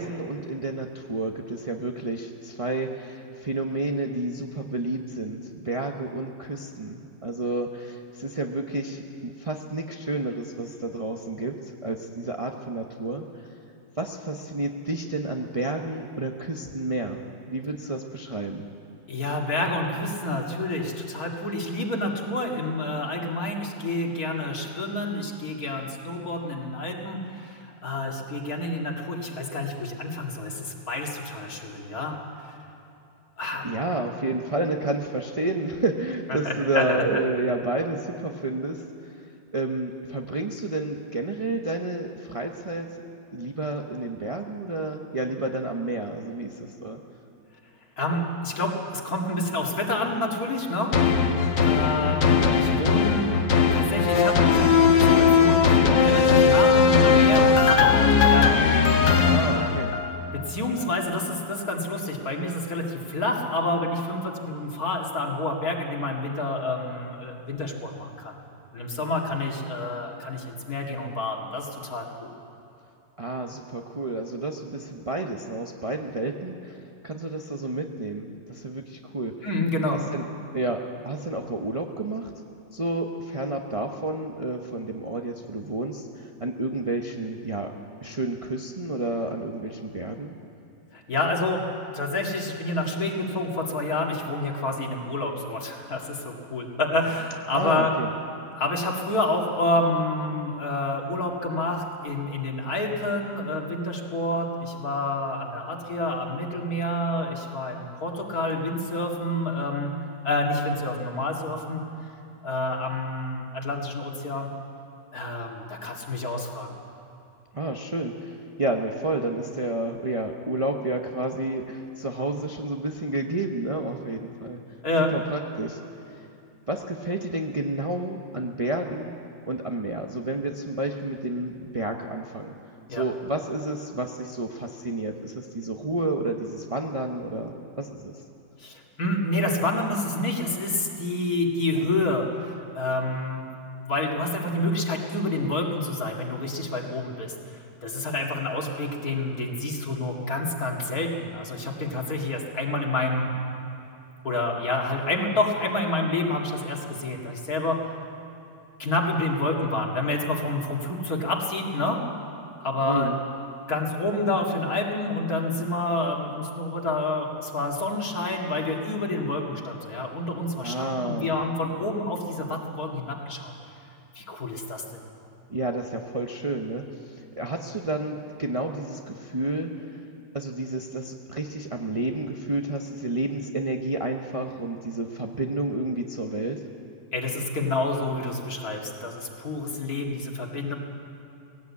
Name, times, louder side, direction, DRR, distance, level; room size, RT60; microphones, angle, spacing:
voice 1, 0.0-13.2 14.0-17.2 17.5-18.7 33.6-38.8 39.5-42.9 43.3-47.0 59.2-59.9 73.2-76.8 77.0-79.5 79.9-80.3 80.5-82.3 82.7-87.7 88.0-90.3 97.5-98.1 117.5-124.6 125.0-125.8 126.7-129.1 129.5-132.5 132.9-138.1 162.9-163.2 170.6-171.4 175.5-176.9 177.4-180.0 180.3-186.6, right 2 dB, 30° right, 2 dB, 0.6 m, -30 dB
voice 2, 19.1-32.1 33.4-33.7 36.3-37.0 48.0-50.9 51.6-53.4 53.7-58.6 58.9-59.1 59.4-59.7 60.3-68.3 68.7-72.3 79.4-80.0 90.9-91.6 91.9-97.9 98.5-109.9 110.2-111.8 112.4-114.5 115.1-116.7 124.8-125.1 132.9-133.0 138.6-143.4 143.8-147.3 147.8-153.3 154.2-157.9 158.8-162.0 162.6-163.1 163.7-173.5 174.2-175.0 187.1-190.7, left 2 dB, 55° left, 0 dB, 2.5 m, -28 dB
sound 1, 50.9-60.3 60.8-60.9, left 5 dB, 75° left, 1.8 m, -19 dB
19.0 x 17.5 x 8.4 m, 2.6 s
omnidirectional pair, 2.0 m